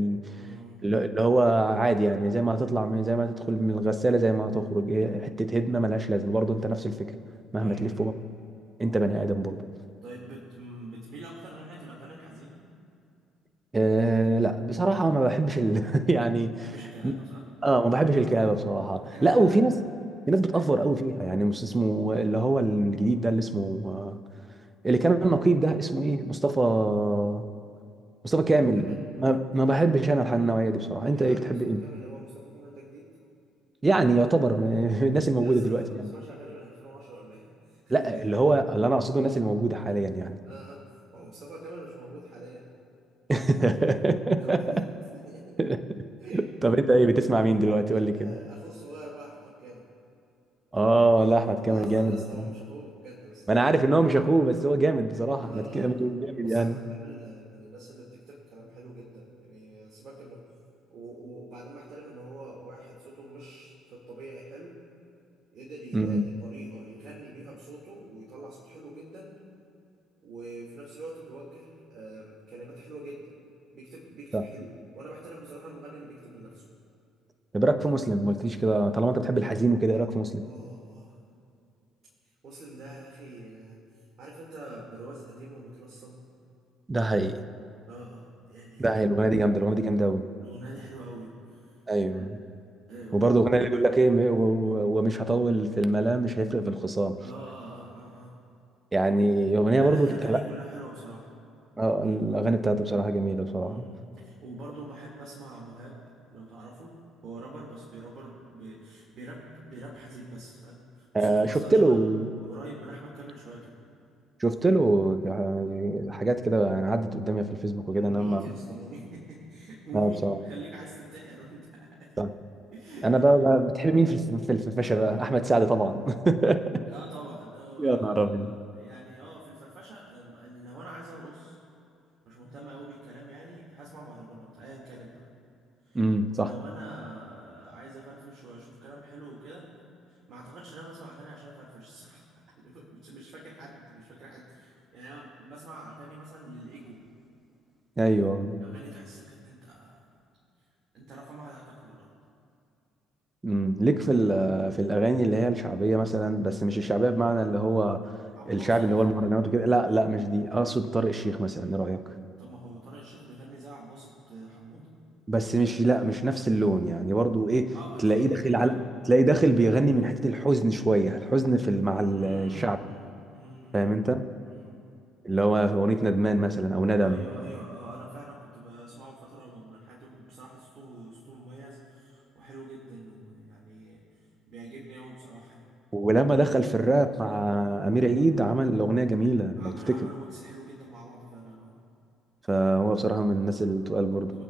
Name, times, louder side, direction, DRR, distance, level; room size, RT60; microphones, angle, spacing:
voice 1, 0.2-0.8 7.6-8.0 10.0-12.6 16.6-17.4 19.1-19.6 20.5-20.6 28.3-28.5 28.7-29.0 31.1-33.1 35.4-38.2 40.4-40.8 41.1-42.6 44.3-45.8 46.2-46.6 47.9-49.8 51.5-53.6 55.4-55.9 56.4-60.4 60.9-64.8 65.5-69.4 70.2-73.3 73.7-76.6 79.9-80.1 80.4-81.2 82.4-83.8 84.2-86.2 87.9-88.9 90.4-92.3 92.9-93.3 97.2-98.3 99.5-101.3 103.6-106.0 106.3-112.0 112.4-113.7 117.9-122.1 122.7-123.1 126.9-131.6 132.2-135.3 135.8-136.0 136.4-139.7 140.1-142.2 142.6-147.0 148.6-150.0 150.9-152.1 158.3-158.9 162.4-164.9 167.7-169.2 172.1-174.1 174.4-174.9 177.0-184.0 184.5-185.6 188.1-188.2 189.6-191.7 194.3-194.4, right 2 dB, 45° right, -4 dB, 2.2 m, -45 dB
voice 2, 0.8-7.2 7.5-8.1 8.8-9.6 13.7-16.7 17.0-17.1 17.6-19.7 20.3-24.2 24.8-27.5 28.2-31.8 33.8-36.1 37.9-40.4 43.3-44.6 45.6-45.8 46.3-48.4 50.7-52.2 53.5-56.8 65.9-66.2 74.3-74.4 77.5-80.4 86.9-87.4 88.8-90.3 91.9-92.4 93.1-97.2 98.9-100.4 101.8-103.8 111.1-112.3 114.4-118.5 119.9-120.4 122.2-122.3 123.0-126.7 127.8-128.5 135.9-136.5 148.0-148.6 153.4-158.0 158.5-162.0 165.3-167.7 168.0-168.8 169.1-172.8 173.7-174.2 175.2-177.2 185.9-190.0 192.5-194.3, right 2 dB, 20° right, 10 dB, 0.8 m, -24 dB
23.5 x 8.5 x 2.4 m, 2.5 s
figure-of-eight pair, 50°, 0 cm